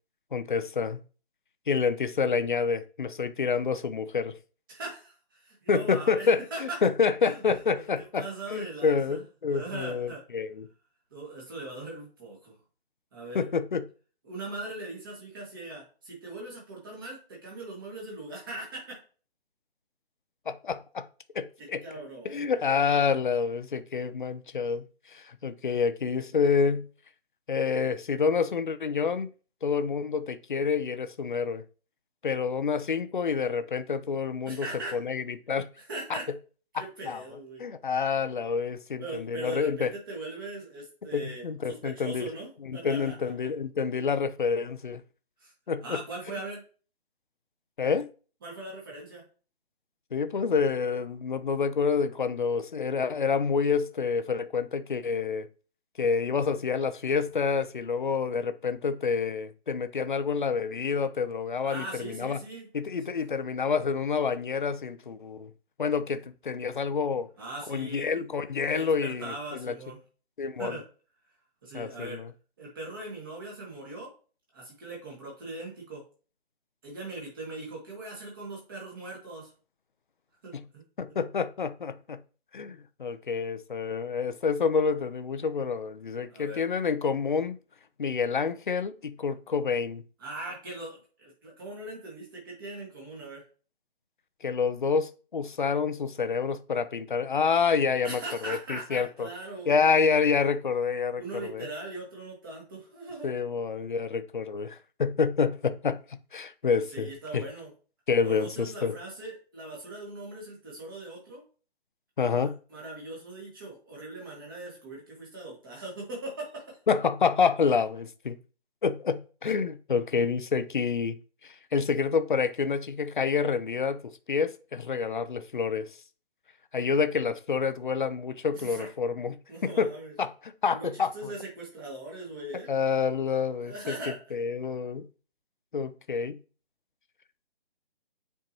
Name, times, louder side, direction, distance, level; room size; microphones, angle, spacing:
voice 1, 0.3-1.0 1.7-4.3 5.7-8.2 8.5-10.7 13.3-13.8 20.5-21.1 21.3-21.8 22.2-26.9 27.5-29.3 29.6-31.6 32.2-34.7 34.9-35.7 36.1-36.2 36.7-37.2 37.6-39.9 41.1-42.3 42.6-45.0 45.7-46.0 47.8-48.1 50.1-55.5 56.0-62.4 62.7-65.5 65.8-67.3 67.7-69.7 70.4-70.8 71.7-72.3 80.5-80.6 81.0-82.2 82.5-87.6 88.0-90.0 94.4-99.3 99.7-101.7 103.2-106.0 106.3-107.4 108.1-109.0 112.2-112.6 116.9-118.4 118.8-121.2 121.4-124.0 124.3-125.9 126.7-129.9 130.2-131.1 132.7-133.9 134.3-135.1 135.7-136.4, left 5 dB, 50° left, 0.6 m, -28 dB
voice 2, 4.7-6.8 7.2-7.6 8.0-9.2 9.5-10.2 11.1-12.5 13.1-13.5 14.2-19.0 21.6-22.6 34.5-35.0 35.8-36.3 36.8-37.6 39.0-43.3 45.4-45.5 45.8-46.6 48.4-49.3 61.6-62.7 63.0-63.1 67.4-68.2 68.7-70.0 70.6-70.8 71.6-72.2 72.6-74.1 74.5-76.0 76.8-79.5 80.4-80.8 86.3-86.6 90.2-93.4 98.0-99.9 101.1-103.4 106.9-107.7 108.2-111.4 112.4-116.8 128.5-128.9 129.5-130.1 130.7-132.7 133.6-134.2, right 2 dB, 20° right, 1.9 m, -40 dB
7.7 x 4.5 x 2.9 m
hypercardioid pair, 170°, 33 cm